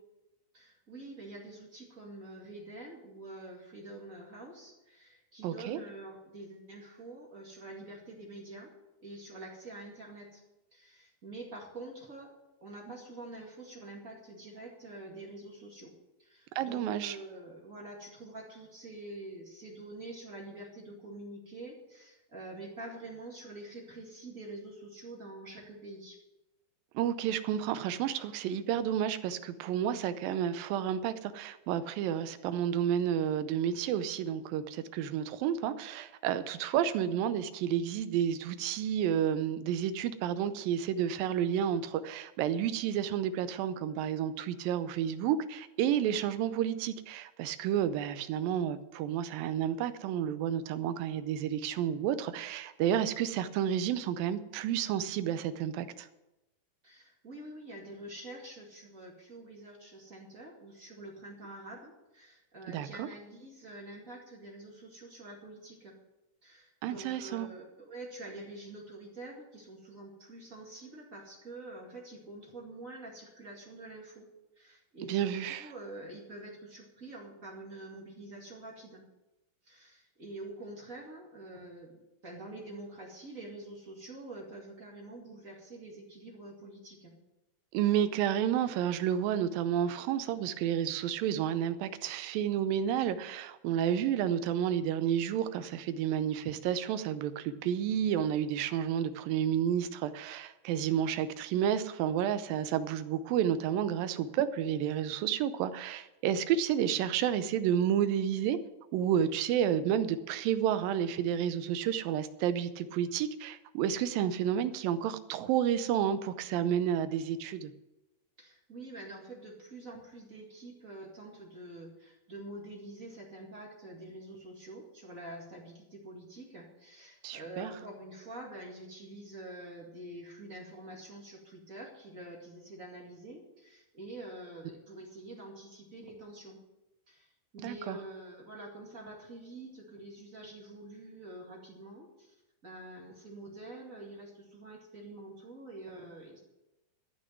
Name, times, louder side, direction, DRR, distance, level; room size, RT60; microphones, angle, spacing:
voice 1, 0.5-8.7 9.0-10.4 10.7-12.3 12.6-15.9 16.2-26.2 56.8-65.9 66.4-74.3 74.6-79.0 79.6-81.9 82.2-87.1 118.4-136.6 137.1-142.4 142.6-146.4, right 2 dB, 30° right, -1 dB, 2.0 m, -46 dB
voice 2, 5.4-5.8 16.6-17.2 26.9-56.1 62.7-63.1 66.8-67.5 75.1-75.7 87.7-108.6 108.9-117.7 127.2-127.7 137.6-138.0, right 9 dB, 80° right, 12 dB, 2.4 m, -31 dB
13.5 x 6.1 x 9.2 m, 0.98 s
omnidirectional pair, 4.1 m